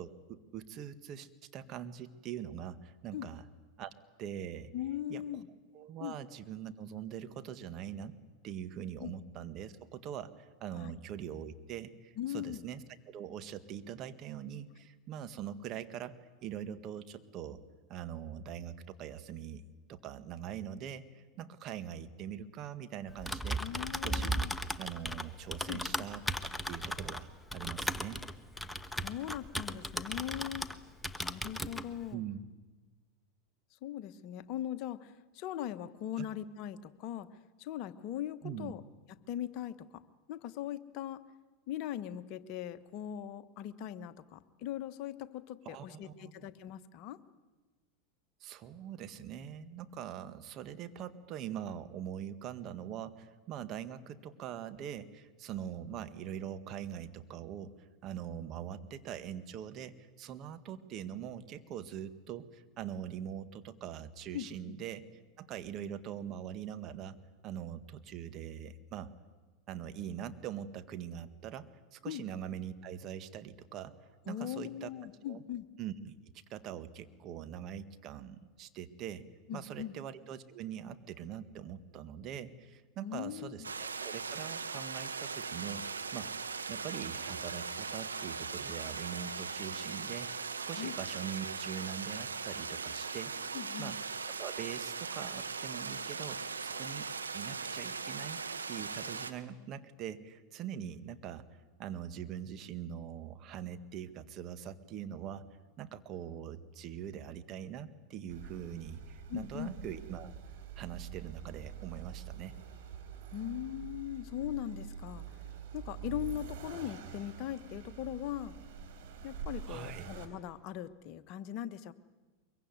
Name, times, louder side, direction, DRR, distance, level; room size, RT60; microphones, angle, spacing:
voice 1, 0.0-3.5 3.8-3.9 4.2-4.7 5.1-5.4 5.7-8.1 8.4-16.2 16.4-17.6 17.9-19.6 19.9-23.6 24.0-24.4 24.8-28.2 32.1-32.4 36.2-36.3 38.4-38.7 45.7-46.3 48.4-65.0 65.4-67.2 67.4-69.1 69.7-73.9 74.3-74.9 75.3-75.4 75.8-79.3 79.5-85.8 86.1-86.3 86.7-93.3 93.8-94.0 94.3-97.1 97.3-98.4 98.7-101.5 101.8-105.5 105.8-110.3 110.8-112.6 119.7-120.1, right 9 dB, 40° right, 10 dB, 1.8 m, -43 dB
voice 2, 4.7-5.5 6.0-6.1 9.0-9.1 10.8-10.9 12.2-12.7 23.6-24.6 25.7-26.1 29.0-30.7 31.2-32.2 33.8-37.3 37.6-38.8 39.3-40.0 40.3-41.2 41.7-47.2 64.3-64.8 72.0-72.3 74.3-75.7 79.5-79.9 83.0-83.7 90.8-91.0 93.5-93.9 109.3-109.7 113.3-115.2 115.7-118.5 119.2-121.9, left 11 dB, 50° left, 11 dB, 1.2 m, -40 dB
Typing, 23.1-30.8 31.0-31.9, equal, 5° left, 1.2 m, -37 dB
sound 1, 83.6-99.3, right 5 dB, 85° right, 1.3 m, -39 dB
Accelerating revving vroom, 108.3-120.2, right 8 dB, 60° right, 3.9 m, -46 dB
23.5 x 23.0 x 9.4 m, 1.3 s
figure-of-eight pair, 90°, 0 cm